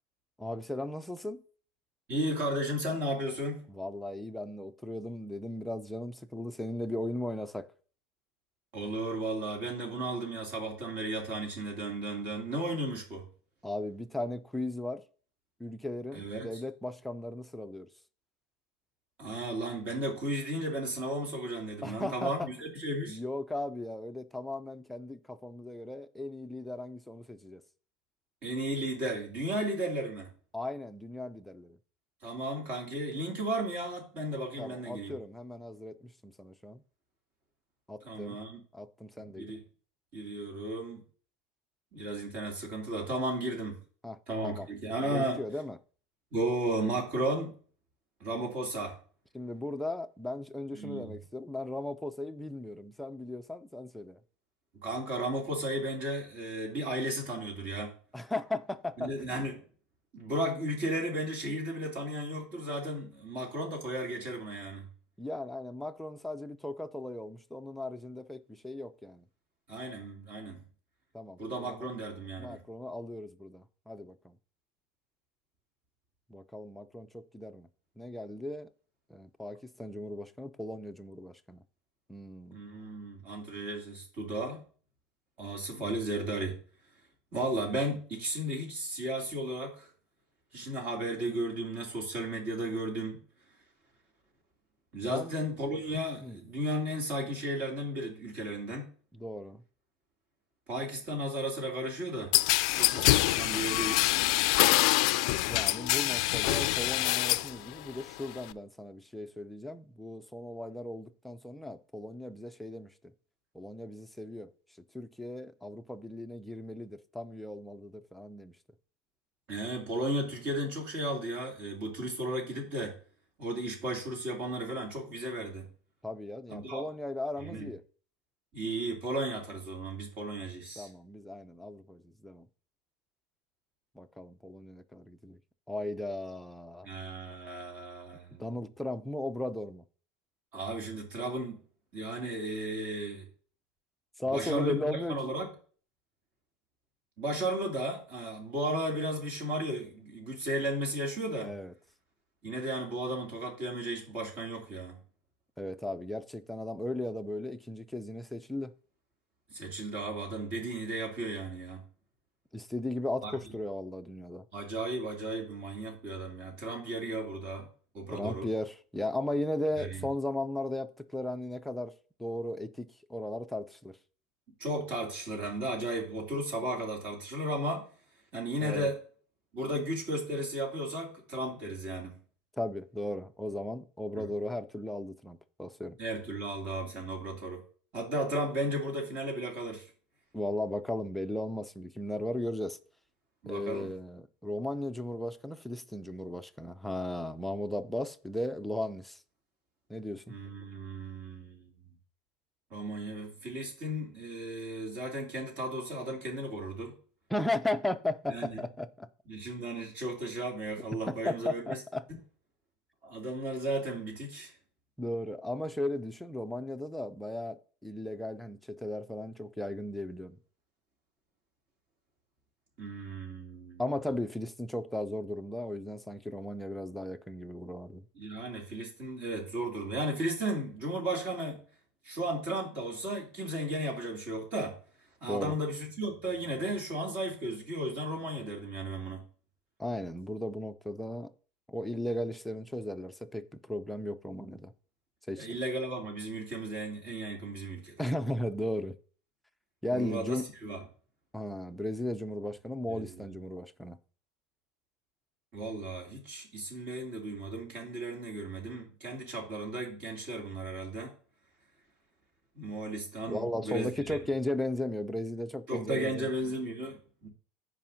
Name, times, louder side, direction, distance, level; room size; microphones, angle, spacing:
voice 1, 0.4-1.4 3.7-7.7 13.6-15.0 15.6-17.9 21.8-22.5 23.1-27.6 30.5-31.8 34.6-36.8 37.9-38.4 38.7-39.5 44.0-44.2 44.4-44.7 45.1-45.8 49.3-54.2 58.1-59.1 65.2-69.2 71.1-71.9 72.4-74.3 76.3-77.7 78.0-78.7 79.1-81.6 82.1-82.6 95.1-95.3 96.2-96.4 99.1-99.6 105.5-112.9 113.5-114.5 114.9-118.5 126.0-127.8 130.8-132.5 134.0-135.4 135.7-136.9 138.4-139.8 144.2-145.2 151.4-151.7 155.6-158.7 162.5-164.4 168.1-171.9 172.2-174.0 178.6-178.9 182.6-186.0 190.3-192.8 193.5-199.2 199.9-200.4 207.3-209.1 210.9-212.1 215.0-220.4 223.8-228.0 235.3-235.5 239.8-241.3 241.7-244.7 245.3-245.5 248.0-249.0 249.8-250.5 251.3-254.0 263.3-266.3, left 1 dB, 5° left, 0.4 m, -36 dB
voice 2, 2.1-3.7 8.7-13.3 16.1-16.6 19.2-23.2 28.4-30.3 32.2-35.1 38.0-38.6 39.2-39.6 40.1-41.0 41.9-43.8 44.3-45.4 46.3-47.6 48.2-49.0 50.7-51.1 54.8-57.9 59.0-59.6 60.1-64.9 69.7-70.6 71.4-72.6 82.5-84.7 85.4-86.6 87.3-89.9 90.5-93.2 94.9-98.9 100.7-102.3 102.7-104.0 119.5-123.0 123.4-125.7 126.5-126.8 127.4-127.7 128.5-130.9 136.8-138.6 140.5-141.6 141.9-143.2 144.2-145.5 147.2-151.5 152.4-155.0 159.5-161.8 163.2-163.3 164.5-167.7 167.9-168.5 169.8-170.1 174.6-177.9 178.3-179.0 179.5-182.2 184.2-184.3 186.0-187.6 187.9-189.9 193.4-193.9 200.3-201.9 202.7-207.0 208.3-208.6 209.3-211.8 213.0-214.5 222.8-223.9 228.1-231.7 232.0-234.8 235.2-239.2 245.4-247.9 249.9-250.8 252.9-253.3 255.5-261.2 262.5-264.2 265.7-267.3, right 1 dB, 45° right, 2.8 m, -34 dB
sound 1, 102.3-107.5 107.9-108.5, left 19 dB, 70° left, 0.3 m, -25 dB
15.0 x 5.1 x 2.7 m
supercardioid pair, 145°, 4 cm